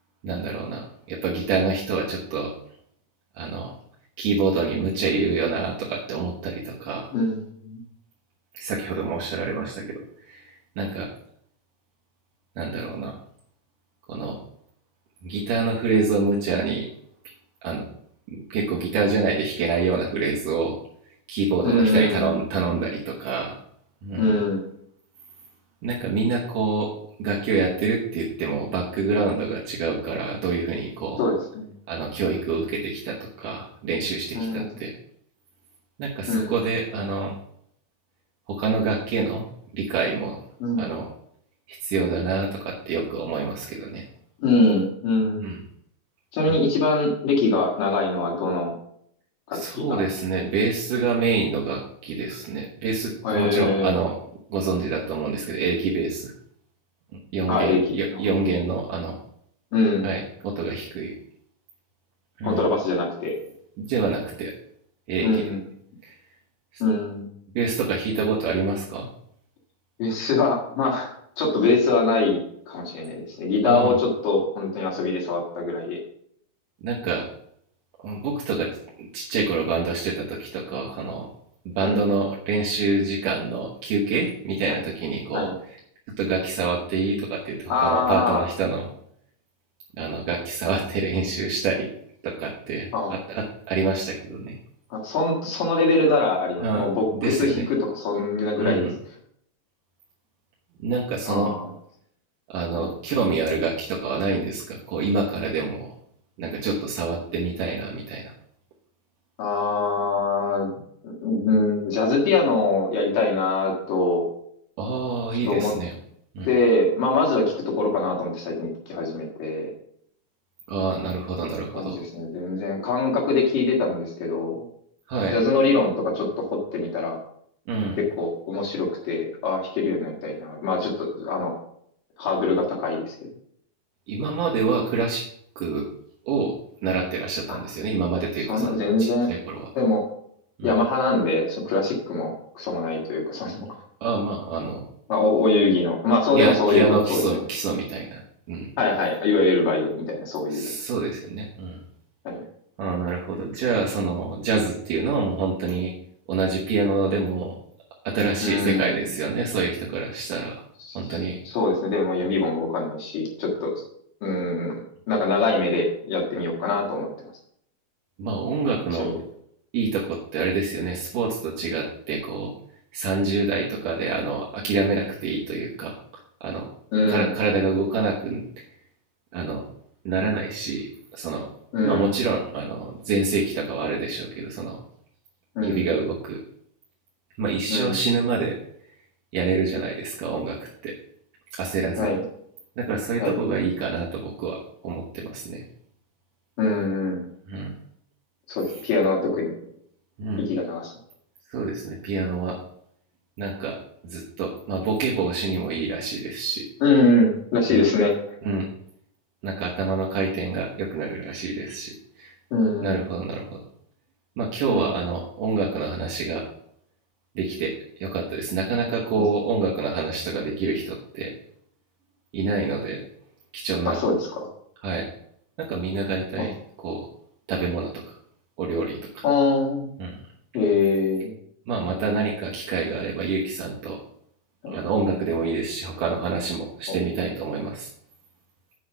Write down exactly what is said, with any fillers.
なんだろうな、やっぱギターの人はちょっとあのキーボードに無茶言うよなとかって思ったりとか、うん、先ほどもおっしゃられましたけど、なんかなんだろうな、このギターのフレーズを無茶にあの結構ギターじゃないと弾けないようなフレーズをキーボードの人に頼 ん,、うん、頼んだりとか、うんうん、なんかみんなこう楽器をやってるって言ってもバックグラウンドが違うから、どういうふうにこう、そうですね、あの教育を受けてきたとか練習してきたって、うん、なんかそこで、うん、あの他の楽器への理解も、うん、あの必要だなとかってよく思いますけどね。うんうん、うん、ちなみに一番歴が長いのはどの楽器？そうですね、ベースがメインの楽器ですね。ベースもちろん、えー、あのご存知だと思うんですけど、エレキベースよん弦、よん弦のあの、うんはい、音が低いコントラバスじゃなくてではなくてエレキ、うんうん、ベースとか弾いたことありますか？ベースはまあちょっとベースはないかもしれないですね。ギターをちょっと本当に遊びで触ったぐらいで、なんか僕とかちっちゃい頃バンドしてた時とか、あのバンドの練習時間の休憩みたいな時にこう、はい、ちょっと楽器触っていいとかって言うと他のパートの人のあの楽器触って練習したりとかって あ, あ, ありましたけどね。あ そ, そのレベルならあります。ボックス弾くとかそんなぐらいです。うん、なんかそのあの興味ある楽器とかはないんですか？こう今からでもなんかちょっと触ってみたいなみたいな。あー、うん、ジャズピアノをやりたいなとああいいですね。で、うん、まあ、まずは聴くところかなと思って最近聴き始めて。ああなるほどなるほど。そうですね、全然感覚で聴いてたんですけど、はい、ジャズの理論とかちょっと掘ってみたら、うん、結構面白くて、ああ弾けるようになりたいな。まあちょっとあのハードルが高いですけど。今まではクラシックを習ってらっしゃったんですよね。今までというかその全然でも、うん、ヤマハなんでそのクラシックもクソもないというか、そのああまああのまあお遊戯のまあそういうそういうの基礎基礎みたいな、うん、はいはい、いわゆるバイオみたいなそういうそうですよね。うん、はい、ああなるほど。じゃあそのジャズっていうのはもう本当に同じピアノでも新しい世界ですよね。うん、そういう人からしたら。本当にそうですね。でも指も動かないし、ちょっとうんなんか長い目でやってみようかなと思ってます。まあ音楽のいいとこってあれですよね。スポーツと違ってこうさんじゅう代とかであの諦めなくていいというか、あの、うん、から体が動かなくあのならないし、その、うんまあ、もちろんあの全盛期とかはあるでしょうけど、その指が動く、うん、まあ一生死ぬまでやれるじゃないですか、音楽って焦らず、はい、だからそういうとこがいいかなと僕は思ってますね。うん、うん、そうです。ピアノは特に息が長さ、うん、そうですね。ピアノはなんかずっと、まあ、ボケ防止にもいいらしいですし、うん、うん、らしいですね。うん、なんか頭の回転が良くなるらしいですし、うん、なるほどなるほど。まあ今日はあの音楽の話ができてよかったです。なかなかこう音楽の話とかできる人っていないので貴重な。あ、そうですか。はい。なんかみんな大体こう食べ物とかお料理とか。ああ。うん。えー、まあまた何か機会があればゆうきさんとあの音楽でもいいですし他の話もしてみたいと思います。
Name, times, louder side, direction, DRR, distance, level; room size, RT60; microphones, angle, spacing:
voice 1, 0.2-2.5 3.3-3.7 4.2-7.1 8.5-10.0 10.3-11.1 12.6-13.2 14.1-14.4 15.2-16.9 17.6-17.8 18.3-20.8 21.3-23.6 24.0-24.4 25.8-26.9 27.2-31.2 31.9-34.9 36.0-37.3 38.5-39.4 39.7-40.4 40.8-41.1 41.7-44.0 45.4-45.6 46.5-46.6 49.5-54.2 54.5-56.3 57.3-59.2 60.0-61.1 62.4-62.6 63.8-64.5 65.1-65.5 66.0-66.1 66.7-66.8 67.5-69.1 73.6-74.0 76.8-77.3 78.0-78.7 79.0-81.3 81.7-85.5 86.2-88.9 90.0-91.9 92.2-94.6 96.6-96.9 97.1-97.7 98.6-98.9 100.8-101.5 102.5-105.9 106.4-108.3 114.8-115.9 116.3-116.5 120.7-122.0 125.1-125.4 127.7-128.0 134.1-135.3 135.6-135.9 136.2-136.5 136.8-139.6 140.6-140.7 144.0-144.8 146.3-148.2 148.5-148.7 150.5-151.8 152.8-155.9 156.3-157.6 158.0-160.6 160.9-161.4 168.2-169.2 169.7-172.5 172.9-176.0 176.4-176.7 177.1-178.4 179.3-179.6 180.1-181.5 181.8-184.8 185.6-186.4 187.4-188.6 189.3-190.6 190.8-190.9 191.5-192.2 192.8-195.6 197.5-197.7 200.2-200.4 201.5-202.6 203.4-203.8 204.0-206.7 207.7-207.9 208.4-208.7 209.4-212.3 212.8-213.6 214.4-216.5 217.4-217.7 218.0-221.3 222.3-223.0 223.5-224.0 224.8-225.1 225.6-226.5 226.8-227.1 227.5-228.2 228.6-229.2 230.0-230.2 231.7-234.0 234.7-237.9, right 4 dB, 70° right, -4 dB, 2.7 m, -26 dB
voice 2, 7.1-7.8 21.6-22.4 24.2-24.6 31.2-31.7 34.4-34.7 36.3-36.5 40.6-40.9 44.4-45.5 46.3-48.8 49.5-50.0 53.2-53.9 57.5-57.8 58.1-58.2 59.7-60.1 62.4-63.3 65.2-65.6 66.8-67.3 70.0-71.1 71.4-72.4 72.7-76.0 81.8-82.0 84.7-84.8 85.3-85.5 87.7-88.5 92.9-93.1 94.9-97.6 98.0-98.9 101.3-101.7 102.7-102.9 109.4-110.7 111.0-114.3 115.4-115.7 116.5-119.7 121.7-124.7 125.3-126.5 126.7-127.2 128.2-131.5 132.2-133.2 137.5-137.6 138.4-139.3 139.7-140.0 140.6-143.7 145.1-146.8 147.1-147.4 148.8-150.7 152.3-152.4 158.4-159.0 160.9-163.8 164.2-164.8 165.1-167.1 168.9-169.1 176.9-177.3 181.7-182.2 185.6-185.9 187.7-188.0 192.0-192.2 193.2-193.4 196.6-197.3 198.5-199.5 200.5-200.9 206.8-208.1 212.5-213.0 214.7-214.9 219.1-219.3 223.9-224.3 226.4-226.5 229.2-229.9 230.5-231.3 234.6-234.7, left 3 dB, 75° left, -3 dB, 3.4 m, -23 dB
8.0 x 5.5 x 6.0 m, 0.68 s
omnidirectional pair, 4.0 m